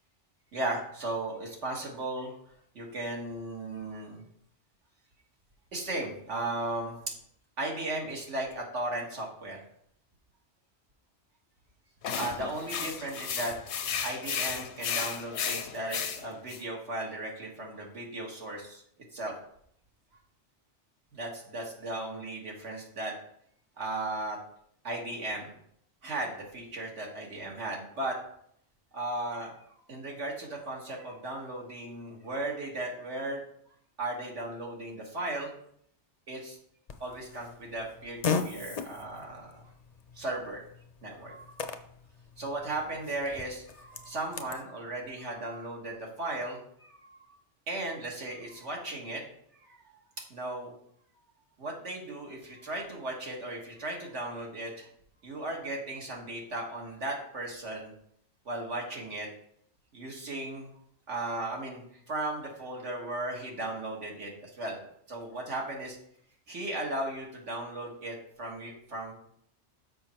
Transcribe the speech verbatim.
Yeah, so it's possible you can Steam. Um, I B M is like a torrent software. Uh, the only difference is that I B M can download things that is a video file directly from the video source itself. That's that's the only difference that uh, I B M had, the features that I B M had. But uh, in regards to the concept of downloading, where they that where are they downloading the file? It's always comes with a peer-to-peer uh, server network. So what happened there is someone already had downloaded the file, and let's say it's watching it. Now what they do, if you try to watch it or if you try to download it, you are getting some data on that person while watching it using uh, I mean from the folder where he downloaded it as well. So what happened is he allow you to download it from you from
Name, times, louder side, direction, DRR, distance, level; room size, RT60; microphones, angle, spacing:
voice 1, 0.5-2.4 2.8-4.2 5.7-7.0 7.6-9.6 12.2-18.8 19.1-19.3 21.1-23.1 23.8-24.4 24.8-25.5 26.0-28.2 28.9-29.5 29.9-33.4 34.0-35.5 36.3-36.6 37.0-39.6 40.1-40.6 41.0-41.7 42.4-47.4 47.7-49.2 49.6-49.8 50.3-50.7 51.6-54.9 55.2-57.9 58.5-59.3 59.9-60.7 61.1-64.8 65.1-66.0 66.5-69.1, right 2 dB, 85° right, -1 dB, 1.9 m, -36 dB
sound 1, 12.0-16.6, left 7 dB, 75° left, 0.9 m, -34 dB
Fart, 36.9-44.6, left 5 dB, 45° left, 0.5 m, -38 dB
6.8 x 5.4 x 4.3 m, 0.67 s
omnidirectional pair, 1.2 m